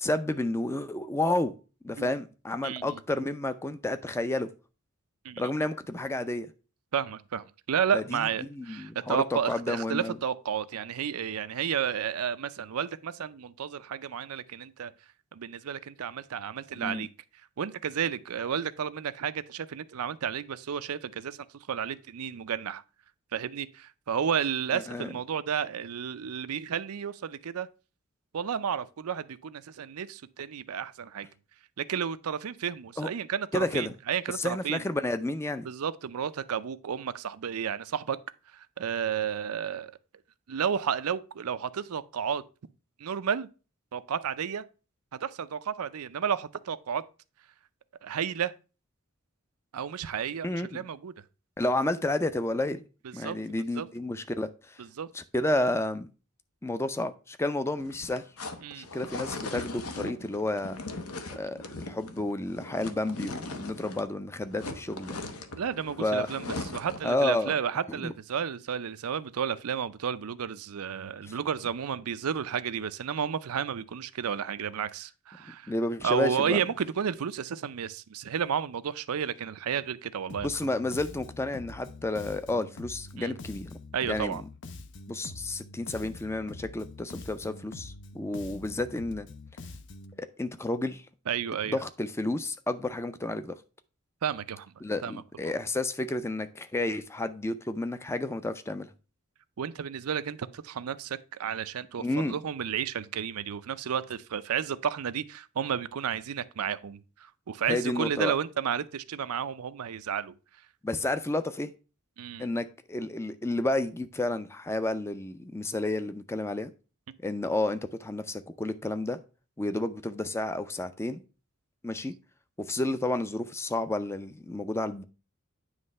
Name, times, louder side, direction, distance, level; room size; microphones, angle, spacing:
voice 1, 0.0-1.5 1.8-4.5 5.4-6.5 7.9-8.0 8.5-10.2 16.8-17.1 24.7-25.1 33.0-33.1 33.5-33.9 34.3-35.7 50.4-50.8 51.6-52.8 53.1-54.8 55.1-56.1 56.6-58.2 58.7-60.8 61.3-65.2 66.0-66.3 67.0-67.5 67.9-68.1 71.3-71.4 75.7-76.6 80.4-83.8 84.1-84.4 85.1-89.3 90.2-91.0 91.7-93.6 94.8-98.9 102.0-102.3 107.7-108.3 110.8-111.7 112.4-116.7 117.2-119.2 119.6-121.2 121.8-122.1 122.6-125.0, left 2 dB, 10° left, 0.4 m, -31 dB
voice 2, 2.6-3.0 5.2-5.5 6.9-14.9 15.3-17.1 17.6-21.4 21.7-22.8 23.3-27.7 28.3-31.3 31.8-34.8 35.6-38.2 38.5-39.9 40.5-42.4 43.0-43.5 43.9-44.6 45.1-47.0 48.0-48.5 49.7-51.1 53.0-53.4 53.7-53.9 54.8-55.1 58.6-58.9 65.6-75.7 76.0-80.5 83.2-83.3 83.9-84.4 91.3-91.8 94.2-94.7 95.0-95.2 99.6-110.3 112.2-112.5, right 8 dB, 85° right, 0.5 m, -32 dB
sound 1, 57.8-64.1 64.4-67.1, left 2 dB, 80° left, 1.0 m, -39 dB
Bass guitar, 80.3-90.2, left 2 dB, 55° left, 0.6 m, -45 dB
9.6 x 3.2 x 5.3 m
head